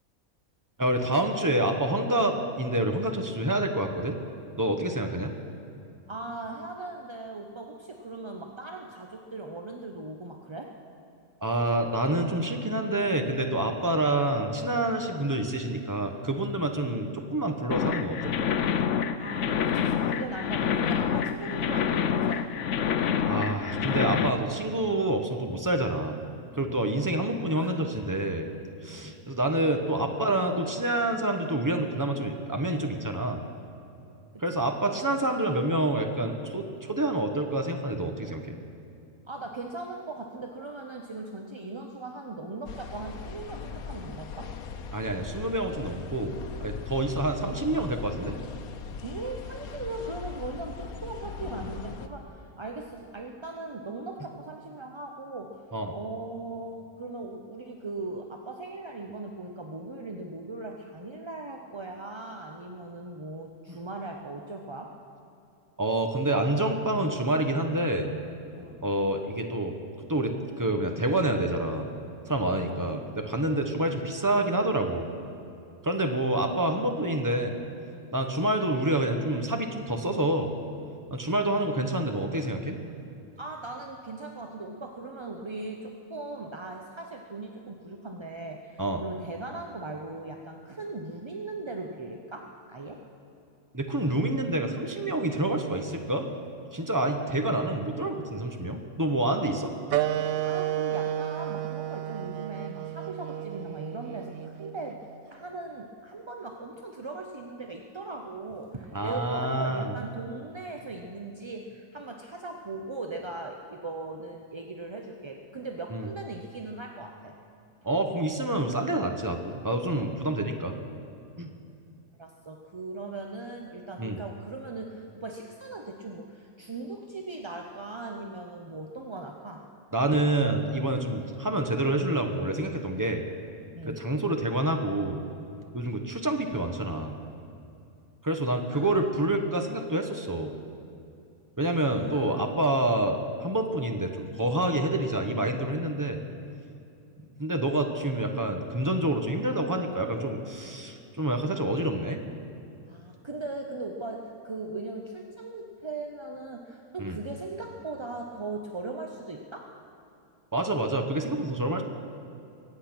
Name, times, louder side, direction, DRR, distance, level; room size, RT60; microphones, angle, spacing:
voice 1, 0.8-4.2 4.6-5.3 11.4-18.3 23.3-26.2 26.6-28.5 28.8-33.4 34.4-38.6 44.9-48.4 55.7-55.9 63.7-63.8 65.8-68.1 68.8-69.8 70.1-71.9 72.3-75.1 75.8-77.5 78.1-80.5 81.1-82.8 88.8-89.0 93.7-96.3 96.7-99.7 108.9-109.9 115.9-116.1 117.8-120.8 121.4-121.5 124.0-124.2 129.9-133.2 133.8-135.2 135.7-137.2 138.2-140.5 141.6-146.2 147.2-152.2 157.0-157.2 160.5-161.8, right 1 dB, 15° right, 4 dB, 0.9 m, -27 dB
voice 2, 6.1-10.7 19.1-22.5 27.6-27.8 28.9-29.2 34.3-34.7 39.3-44.5 49.0-55.6 55.9-64.9 68.5-68.9 72.5-73.0 77.9-78.1 83.4-93.0 100.4-105.0 105.3-117.3 119.8-120.1 122.2-129.6 133.7-134.0 138.7-139.1 141.9-142.6 152.8-159.7 161.7-161.8, right 3 dB, 30° right, 2 dB, 0.5 m, -39 dB
sound 1, 17.7-24.3, left 8 dB, 65° left, 0.9 m, -27 dB
sound 2, 42.7-52.1, left 6 dB, 85° left, 1.3 m, -39 dB
sound 3, 99.9-105.0, right 12 dB, 70° right, 0.9 m, -31 dB
23.5 x 8.7 x 6.0 m, 2.6 s
omnidirectional pair, 1.5 m